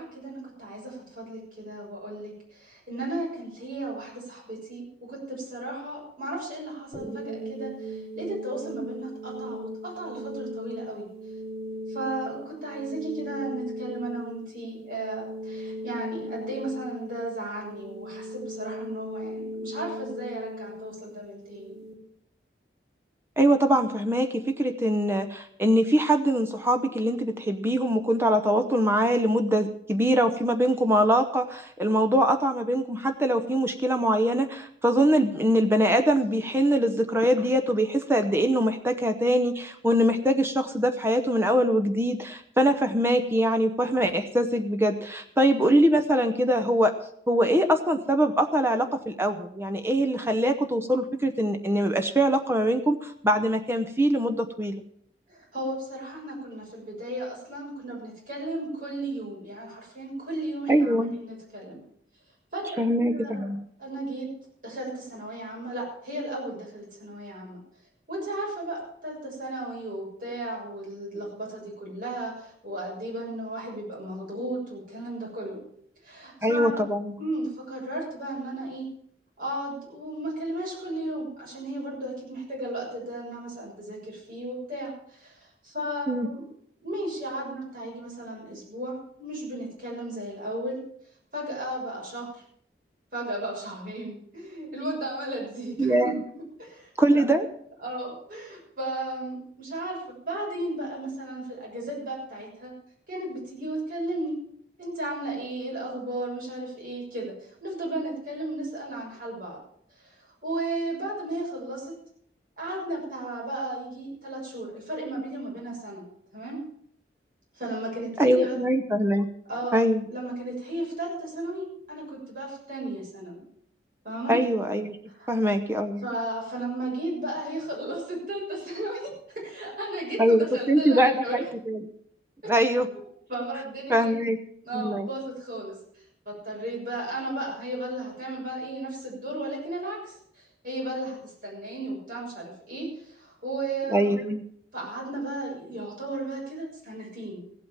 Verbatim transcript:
كده أنا كنت عايزة أفضفض لِك كده وأقول لِك إن أنا كان ليّا واحدة صاحبتي، وكنت بصراحة ما أعرفش إيه اللي حصل فجأة كده، لقيت التواصل ما بيننا اتقطع واتقطع لفترة طويلة أوي. فكنت عايزاكِ كده نتكلم أنا وأنتِ آآ، يعني قد إيه مثلًا ده زعّلني، وحسيت بصراحة إن هو يعني مش عارفة إزاي أرجّع التواصل ده من تاني. أيوه طبعًا فاهماكِ، فكرة إن إن في حد من صحابِك اللي أنتِ بتحبيهم وكنتِ على تواصل معاه لمدة كبيرة وفي ما بينكم علاقة، الموضوع قطع ما بينكم حتى لو في مشكلة معيّنة، فأظن ال إن البني آدم بيحن للذكريات ديّة وبيحس قد إيه إنه محتاجها تاني، وإنه محتاج الشخص ده في حياته من أول وجديد، فأنا فاهماكِ يعني وفاهمة إحساسِك بجد. طيب قولي لي مثلًا كده هو هو إيه أصلًا سبب قطع العلاقة في الأول؟ يعني إيه اللي خلّاكم توصلوا لفكرة إن إن ما يبقاش في علاقة ما بينكم بعد ما كان في لمدة طويلة. هو بصراحة إحنا كنا في البداية أصلًا كنا بنتكلم كل يوم، يعني حرفيًا كل يوم إحنا أيوه، عمّالين نتكلم. فجأة فاهماكِ كده طبعًا. أنا جيت دخلت ثانوية عامة، لأ هي الأول دخلت ثانوية عامة، وأنتِ عارفة بقى تالتة ثانوي وبتاع واللخبطة دي كلّها، وقد إيه بقى إن الواحد بيبقى مضغوط والكلام ده كلّه. ف أيوه طبعًا. إمم، فقررت بقى إن أنا إيه، أقعد وما اكلمهاش كل يوم، عشان هي برضه أكيد محتاجة الوقت ده إنها مثلًا تذاكر فيه وبتاع. ف إمم. ماشي قعدنا بتاع ييجي مثلًا أسبوع مش بنتكلم زي الأول، فجأة بقى شهر، فجأة بقى شهرين، المدة عمّالة تزيد. ياه! كل ده! آه، فمش عارفة، بعدين بقى مثلًا في الأجازات بقى بتاعتها كانت بتيجي وتكلمني، أنتِ عاملة إيه، إيه الأخبار، مش عارف إيه، كده، نفضل بقى نتكلم نسأل عن حال بعض، وبعد ما هي خلّصت قعدنا بتاع بقى ييجي ثلاث شهور، الفرق ما بيني وما بينها سَنة، تمام، فلمّا كانت أيوه هي تمام فاهماكِ. آه، أيوه، لمّا كانت هي في تالتة ثانوي أنا كنت بقى في تانية ثانوي، فاهمة؟ أيوه، أيوه فاهماكِ آه. ف فلمّا جيت بقى هي خلّصت تالتة ثانوي أنا جيت أيوه كنتِ ودخلت أنتِ لها بقى كمان، دخلتِ تاني. أيوه فبقى الدنيا إيه، فاهماكِ، آه، فاهماكِ. باظت خالص، فاضطريت بقى أنا بقى هي بقى اللي هتعمل بقى إيه، نفس الدور ولكن العكس، هي بقى اللي هتستناني وبتاع مش عارف إيه، و أيوه. فقعدنا بقى يعتبر بقى كده سنتين.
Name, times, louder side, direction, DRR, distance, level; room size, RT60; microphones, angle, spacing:
voice 1, 0.0-11.1 11.9-21.8 55.3-61.8 62.5-63.5 63.8-64.3 64.6-67.6 68.1-75.6 76.0-76.8 77.2-78.8 79.4-86.5 86.8-90.8 91.3-92.3 93.1-97.3 97.8-102.7 103.1-104.3 104.8-109.6 109.9-111.9 112.6-116.0 116.3-116.6 117.5-118.6 119.5-119.8 120.1-123.4 124.0-124.4 125.2-125.3 126.0-131.4 132.4-132.5 132.9-133.0 133.3-134.2 134.6-144.2 144.7-147.4, right 1 dB, 50° right, -2 dB, 6.8 m, -35 dB
sound 1, 6.9-21.9, equal, 35° right, 3.3 m, -38 dB
voice 2, 23.4-46.9 47.3-54.8 60.7-61.2 62.8-63.6 76.4-77.2 86.1-86.3 95.8-96.2 97.0-97.5 118.2-119.3 119.7-120.1 124.3-125.0 125.3-126.0 130.2-131.9 132.5-132.9 133.9-134.4 134.7-135.1 143.9-144.4, equal, 15° right, 8 dB, 0.8 m, -23 dB
15.5 x 8.6 x 7.3 m, 0.65 s
head